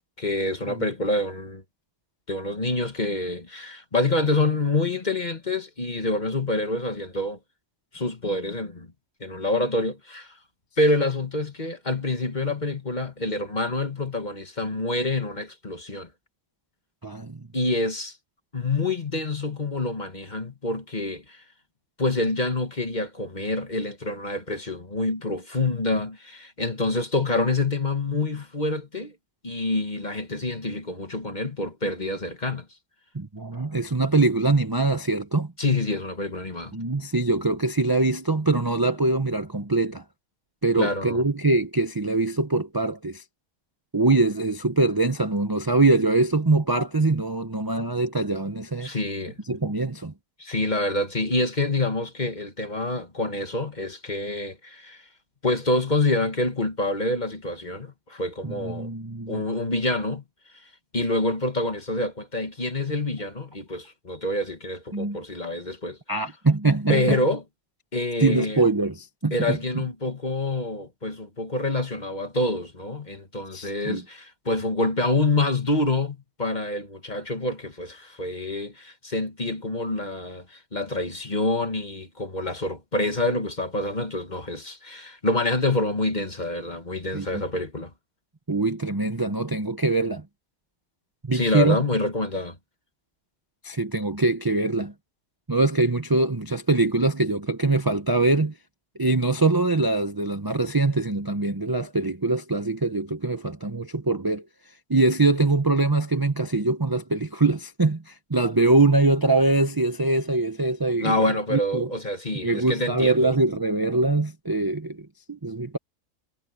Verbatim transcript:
que es una película de un, de unos niños que básicamente son muy inteligentes y se vuelven superhéroes haciendo sus poderes en, en un laboratorio. Pero el asunto es que al principio de la película el hermano del protagonista muere en una explosión Ah, y es muy denso como lo manejan porque pues él ya no quería comer, él entró en una depresión muy profunda, entonces tocaron ese tema muy fuerte y la gente se identificó mucho con él por pérdidas cercanas. ah, es una película animada, ¿cierto? Sí, sí, sí, es una película animada. Mm, sí, yo creo que sí la he visto, pero no la he podido mirar completa. Pero Claro, creo no. que, que sí la he visto por partes. Uy, es es súper densa, no, no sabía. Yo he visto como partes y no, no me ha detallado en ese, Sí, ese comienzo. sí, la verdad, sí. Y es que digamos que el tema con eso es que pues todos consideran que el culpable de la situación fue como un, Mm, un villano. Y luego el protagonista se da cuenta de quién es el villano, y pues no te voy a decir quién es como por si la ves después, ah. pero Sin eh, spoilers. era alguien un poco, pues un poco relacionado a todos, ¿no? Entonces, Sí. pues fue un golpe aún más duro para el muchacho porque pues fue sentir como la, la traición y como la sorpresa de lo que estaba pasando, entonces no, es, lo manejan de forma muy densa, de verdad, muy densa esa Sí. película. Uy, tremenda, no, tengo que verla. Sí, la Vigila, verdad, muy recomendada. sí, tengo que, que verla. No, es que hay mucho, muchas películas que yo creo que me falta ver, y no solo de las, de las más recientes, sino también de las películas clásicas, yo creo que me falta mucho por ver. Y es que yo tengo un problema, es que me encasillo con las películas. Las veo una y otra vez, y es esa, y es esa, y No, bueno, pero, repito. o sea, sí, Me es que te gusta verlas entiendo. y reverlas. Eh, es, es mi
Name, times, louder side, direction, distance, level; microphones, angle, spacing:
voice 1, 0.2-1.6 2.3-7.4 7.9-8.9 9.2-10.3 10.8-16.1 17.5-18.2 18.5-21.4 22.0-29.1 29.4-32.7 35.6-36.8 40.8-41.2 48.8-49.4 50.4-55.1 55.4-58.9 59.3-60.2 60.9-66.0 66.9-67.4 67.9-68.6 69.3-87.9 91.3-92.6 111.0-113.3, left 2 dB, 30° left, 2.0 m, -27 dB
voice 2, 17.0-17.5 33.1-35.5 36.7-40.0 40.6-43.2 43.9-48.9 49.5-50.1 58.4-59.4 64.9-65.2 66.1-67.2 68.2-69.6 73.5-74.0 87.1-87.4 88.5-90.2 91.3-91.8 93.6-94.9 95.5-98.5 99.0-104.4 104.9-111.9 112.4-115.8, right 2 dB, 20° right, 0.8 m, -23 dB
omnidirectional pair, 1.7 m